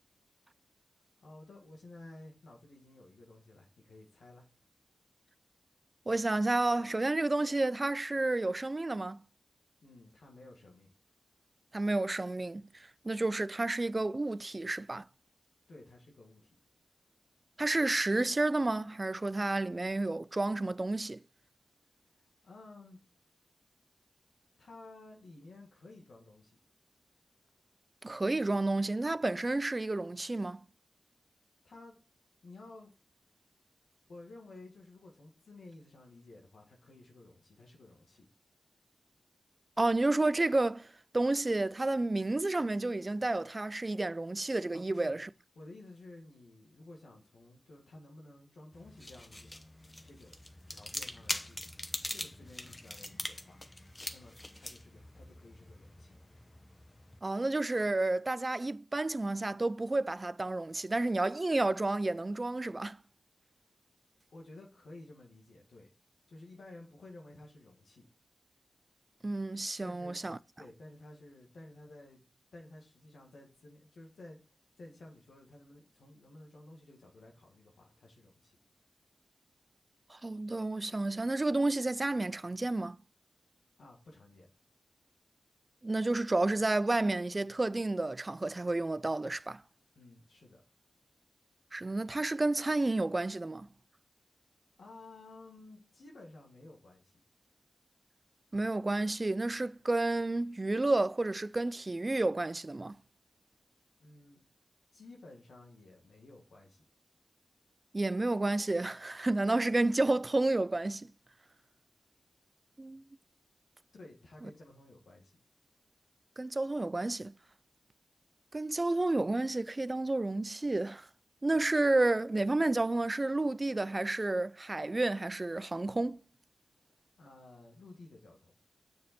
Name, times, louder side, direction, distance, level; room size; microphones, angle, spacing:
voice 1, 1.2-4.4 9.8-10.9 15.7-16.5 22.2-23.0 24.6-26.6 31.6-31.9 32.4-32.9 34.1-38.3 44.7-45.2 45.5-49.5 50.0-50.4 50.7-51.7 52.1-53.6 54.1-56.2 64.3-65.9 66.3-68.1 69.8-70.2 70.6-72.2 72.5-74.4 74.8-78.5 83.8-84.5 89.9-90.6 94.8-97.1 104.0-104.4 104.9-106.8 113.9-115.4 127.2-128.5, left 2 dB, 85° left, 1.7 m, -53 dB
voice 2, 6.1-9.2 11.7-15.0 17.6-21.2 28.0-30.6 39.8-45.3 57.2-63.0 69.2-70.4 80.1-83.0 85.8-89.6 91.7-93.7 98.5-102.9 107.9-111.1 112.8-113.0 116.4-117.3 118.5-121.1 121.4-126.2, right 2 dB, 35° right, 0.4 m, -31 dB
sound 1, 48.7-57.2, left 1 dB, 25° left, 0.9 m, -43 dB
6.7 x 5.2 x 4.2 m
cardioid pair, 45°, 0 cm